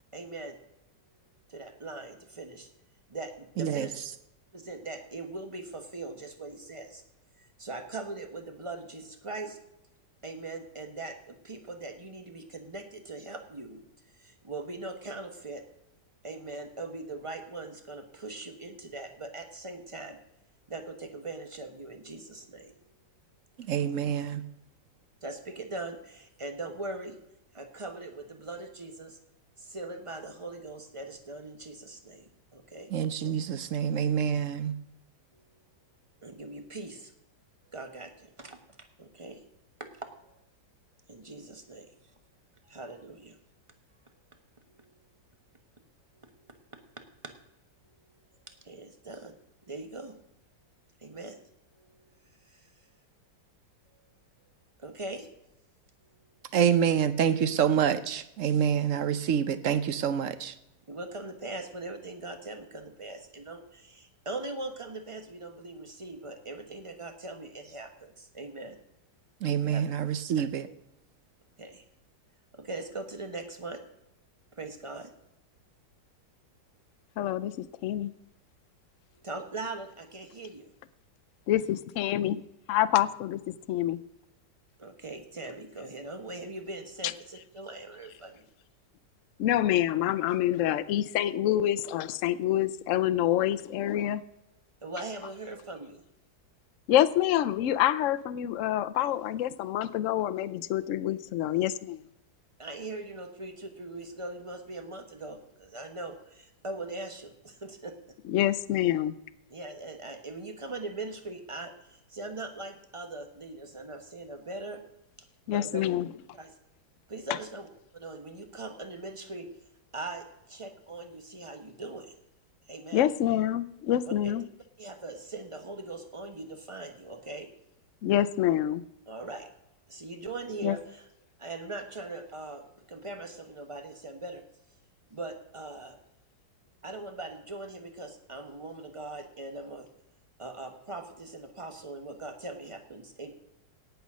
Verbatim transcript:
amen, to that line to finish. That the yes. finish, that it will be fulfilled, just what he says. So I covered it with the blood of Jesus Christ, amen, and that the people that you need to be connected to help you will be no counterfeit, amen. It'll be the right ones going to push you into that, but at the same time, not going to take advantage of you in Jesus' name. Amen. So I speak it done, and don't worry, I covered it with the blood of Jesus, seal it by the Holy Ghost. That is done in Jesus' name, okay? In Jesus' name, amen. I'll give you peace. God got you, okay? In Jesus' name, hallelujah. And it's done. There you go. Amen. Okay? Amen. Thank you so much. Amen. I receive it. Thank you so much. It will come to pass when everything God tells me come to pass. It don't, only won't come to pass if you don't believe and receive, but everything that God tells me, it happens. Amen. Amen. I receive it. Okay. Okay, let's go to the next one. Praise God. Hello, this is Tammy. Talk louder. I can't hear you. This is Tammy. Hi, Apostle. This is Tammy. Okay, Tammy, go ahead. Oh, where have you been? San Francisco? I haven't heard from you. No, ma'am. I'm I'm in the East Saint Louis or Saint Louis, Illinois area. Well, I haven't heard from you. Yes, ma'am. You, I heard from you uh, about, I guess, a month ago or maybe two or three weeks ago. Yes, ma'am. I hear you know three, two, three weeks ago. It must be a month ago because I know I would ask you. Yes, ma'am. Yeah, and, I, and when you come into ministry, I. See, I'm not like other leaders. I'm not saying they're better. Yes, ma'am. Please understand, when you come under ministry, I check on you, see how you're doing. Amen. Yes, ma'am. Yes, okay. ma'am. You have to send the Holy Ghost on you to find you, okay? Yes, ma'am. All right. So you're doing here, yes. And I'm not trying to uh, compare myself to nobody and say I'm better, but uh, I don't want anybody to join here because I'm a woman of God and I'm a A, a prophetess and apostle, and what God tells me happens.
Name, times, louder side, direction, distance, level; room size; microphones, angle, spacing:
voice 1, 0.1-0.6 1.5-2.7 3.1-4.0 4.5-7.0 7.4-9.6 10.2-13.8 14.1-15.6 16.2-20.2 20.7-22.8 25.2-27.2 27.5-29.2 29.6-32.9 35.3-35.5 36.2-37.1 37.7-38.6 39.0-39.4 39.8-40.1 41.1-41.9 42.6-43.4 44.7-45.0 46.1-46.8 48.6-49.3 49.6-50.1 51.0-51.4 51.8-52.1 52.4-52.9 54.8-55.3 60.9-68.8 69.7-69.8 71.6-71.8 72.5-73.8 74.6-75.1 79.1-80.7 84.8-88.5 94.8-96.0 102.6-107.9 109.5-114.8 115.5-115.9 116.3-116.5 117.1-117.7 117.9-119.5 119.9-122.1 122.7-123.0 124.0-124.3 124.8-127.5 129.1-129.5 129.9-131.0 131.4-134.4 135.1-136.0 136.8-139.9 140.4-143.3, right 2 dB, 20° right, 1.2 m, -41 dB
voice 2, 3.6-3.9 23.6-24.4 32.9-34.8 56.5-60.5 69.4-70.7, right 8 dB, 60° right, 0.8 m, -27 dB
voice 3, 77.2-77.5 77.8-78.1 81.5-82.4 82.7-84.0 89.4-94.2 96.9-102.0 108.3-109.2 115.5-116.1 122.9-124.4 128.0-128.8 130.6-130.8, left 12 dB, 80° left, 0.7 m, -27 dB
17.5 x 6.3 x 6.2 m
omnidirectional pair, 2.0 m